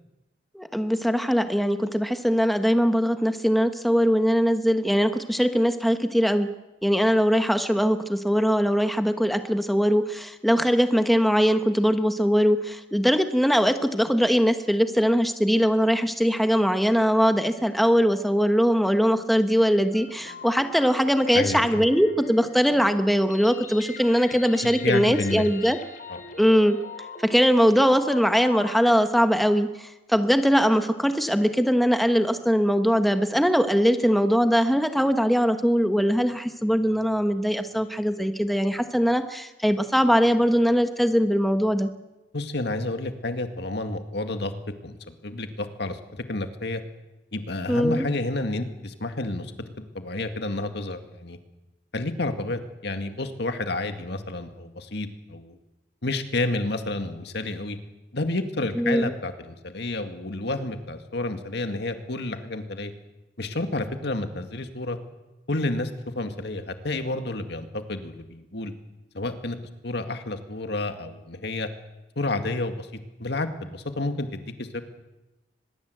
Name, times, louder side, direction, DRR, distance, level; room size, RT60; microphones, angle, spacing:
voice 1, 0.5-6.5 6.8-25.8 26.4-26.8 27.2-41.9 47.7-48.1 58.8-59.1, equal, ahead, 8 dB, 1.2 m, -21 dB
sound 1, 19.9-28.9, left 4 dB, 50° left, 3.0 m, -41 dB
voice 2, 21.3-21.9 24.3-24.4 24.6-25.5 26.1-26.2 42.3-44.5 44.8-45.0 45.2-46.0 46.3-46.8 47.3-49.5 49.9-51.4 51.9-55.6 56.0-57.8 58.1-62.9 63.4-65.0 65.5-68.7 69.1-69.6 69.8-71.7 72.2-72.9 73.2-74.8, left 2 dB, 65° left, 7 dB, 2.1 m, -30 dB
24.0 x 21.5 x 8.0 m, 1.0 s
head